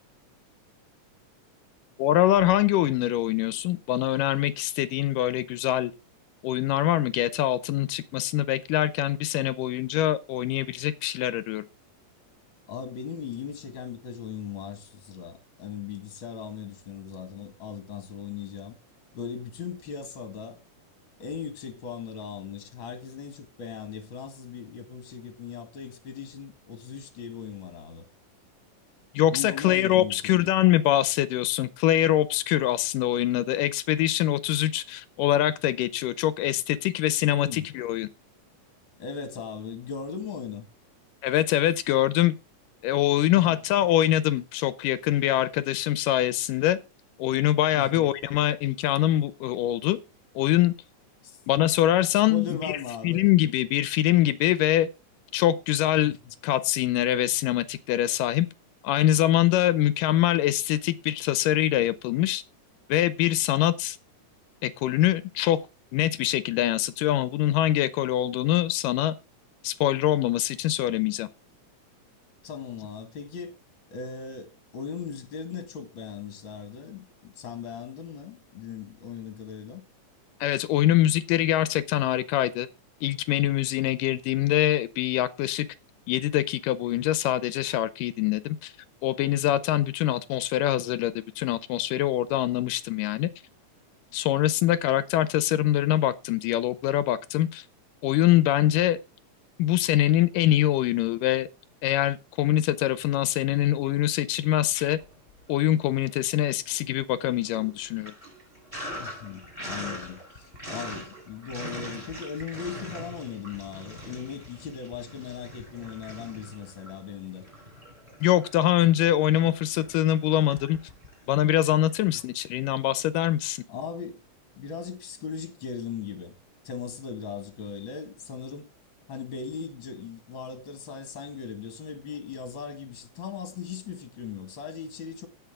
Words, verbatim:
Bu aralar hangi oyunları oynuyorsun? Bana önermek istediğin böyle güzel oyunlar var mı? G T A altının çıkmasını beklerken bir sene boyunca oynayabilecek bir şeyler arıyorum. Abi benim ilgimi çeken birkaç oyun var şu sıra. Hani bilgisayar almayı düşünüyorum zaten. O- Aldıktan sonra oynayacağım. Böyle bütün piyasada en yüksek puanları almış, herkesin en çok beğendiği Fransız bir yapım şirketinin yaptığı Expedition otuz üç diye bir oyun var abi. Onu, Yoksa onu Clair oynadığımı düşünüyorum. Obscure'dan mı bahsediyorsun? Clair Obscure aslında oyunun adı. Expedition otuz üç olarak da geçiyor. Çok estetik ve Hmm. sinematik bir oyun. Evet abi, gördün mü oyunu? Evet, evet, gördüm. E, o oyunu hatta oynadım çok yakın bir arkadaşım sayesinde. Oyunu bayağı bir oynama imkanım bu- oldu. Oyun, bana sorarsan, Spoiler bir verme abi. film gibi, bir film gibi ve çok güzel cutscene'lere ve sinematiklere sahip. Aynı zamanda mükemmel estetik bir tasarıyla yapılmış ve bir sanat ekolünü çok net bir şekilde yansıtıyor ama bunun hangi ekol olduğunu sana spoiler olmaması için söylemeyeceğim. Tamam abi. Peki eee oyun müziklerini de çok beğenmişlerdi. Sen beğendin mi? Din- Oynadığın kadarıyla. Evet, oyunun müzikleri gerçekten harikaydı. İlk menü müziğine girdiğimde bir yaklaşık yedi dakika boyunca sadece şarkıyı dinledim. O beni zaten bütün atmosfere hazırladı. Bütün atmosferi orada anlamıştım yani. Sonrasında karakter tasarımlarına baktım, diyaloglara baktım. Oyun bence bu senenin en iyi oyunu ve eğer komünite tarafından senenin oyunu seçilmezse oyun komünitesine eskisi gibi bakamayacağımı düşünüyorum. Hmm, anladım. Abi doğru olabilir. Peki Alan Wake'i falan oynadın mı abi? Alan Wake iki de başka merak ettiğim oyunlardan birisi mesela benim de. Yok, daha önce oynama fırsatını bulamadım. Bana biraz anlatır mısın? İçeriğinden bahseder misin? Abi birazcık psikolojik gerilim gibi. Teması da birazcık öyle. Sanırım hani belli c- varlıkları sadece sen görebiliyorsun ve bir yazar gibi bir şey. Tam aslında hiçbir fikrim yok. Sadece içeriği çok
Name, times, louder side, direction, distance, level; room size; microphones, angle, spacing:
voice 1, 2.0-5.9 6.4-11.7 29.1-38.1 41.2-42.3 42.8-46.8 47.2-50.0 50.4-50.7 51.5-52.8 53.0-54.9 55.3-56.2 56.4-58.5 58.8-62.4 62.9-64.0 64.6-65.6 65.9-69.2 69.6-71.3 80.4-82.7 83.0-85.7 86.1-88.7 89.0-93.3 94.1-97.7 98.0-99.0 99.6-101.5 101.8-105.0 105.5-108.1 118.2-120.8 121.3-123.6, left 13 dB, 85° left, 2.4 m, -24 dB
voice 2, 12.7-18.8 19.1-20.6 21.2-28.1 29.3-30.5 37.3-37.7 39.0-40.7 43.3-43.6 47.7-48.1 51.2-51.4 52.3-53.2 56.0-56.1 72.4-73.5 73.9-79.8 108.9-117.5 123.7-124.2 124.5-126.3 126.6-128.7 129.1-135.3, left 6 dB, 45° left, 2.4 m, -38 dB
Sink (filling or washing), 105.0-105.8 106.1-122.2, equal, 10° right, 4.8 m, -43 dB
16.5 x 6.5 x 3.7 m
omnidirectional pair, 3.7 m